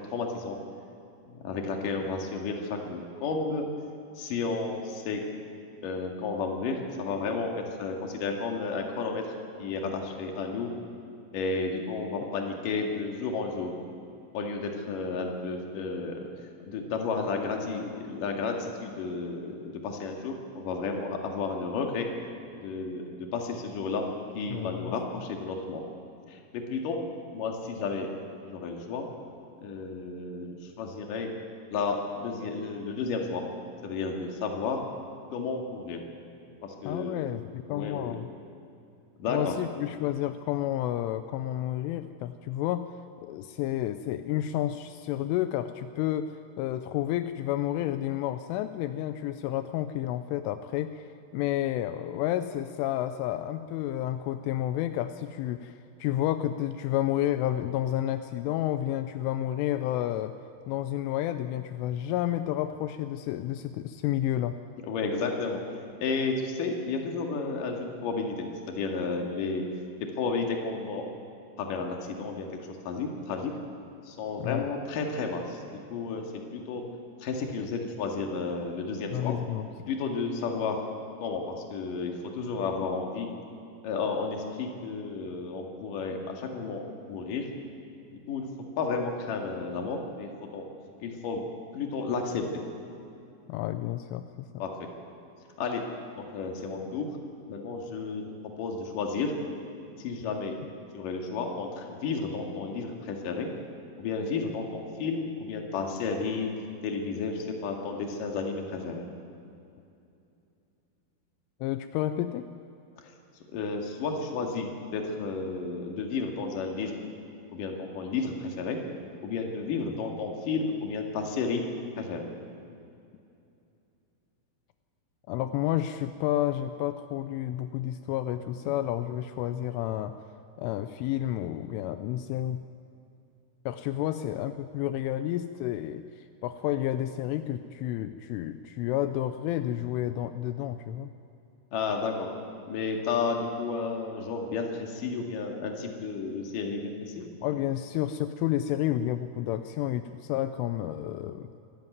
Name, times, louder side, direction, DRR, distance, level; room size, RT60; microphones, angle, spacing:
voice 1, 0.1-0.6 1.3-3.7 4.2-5.2 5.8-9.2 9.6-10.7 11.3-13.7 14.3-16.2 16.6-22.1 22.5-24.0 24.3-25.8 26.3-27.0 27.3-28.1 28.4-29.1 29.6-31.3 31.7-33.4 33.8-34.8 35.3-36.0 36.6-37.3 37.7-38.2 39.2-39.6 64.8-65.6 66.0-69.6 70.0-71.1 71.6-73.5 74.0-75.6 75.9-76.2 76.5-76.8 77.2-79.4 79.9-80.8 81.2-83.3 83.8-86.8 87.1-87.5 88.3-88.4 88.8-90.6 91.0-91.4 91.7-92.4 94.6-94.7 95.6-95.8 96.2-97.1 97.5-98.2 98.6-99.3 100.0-100.5 100.9-103.5 104.0-106.5 106.8-109.0 113.5-117.0 117.5-118.8 119.2-121.6 122.0-122.3 141.7-142.3 142.7-147.2, left 4 dB, 50° left, 2 dB, 3.1 m, -32 dB
voice 2, 24.5-24.9 36.9-38.3 39.3-42.9 43.2-51.1 51.3-55.7 56.0-60.3 60.7-64.6 74.4-74.7 79.1-79.7 93.5-94.5 111.6-112.5 125.3-130.1 130.6-132.6 133.7-141.1 147.4-151.5, left 13 dB, 85° left, 11 dB, 3.1 m, -30 dB
25.0 x 13.0 x 9.5 m, 2.6 s
omnidirectional pair, 5.7 m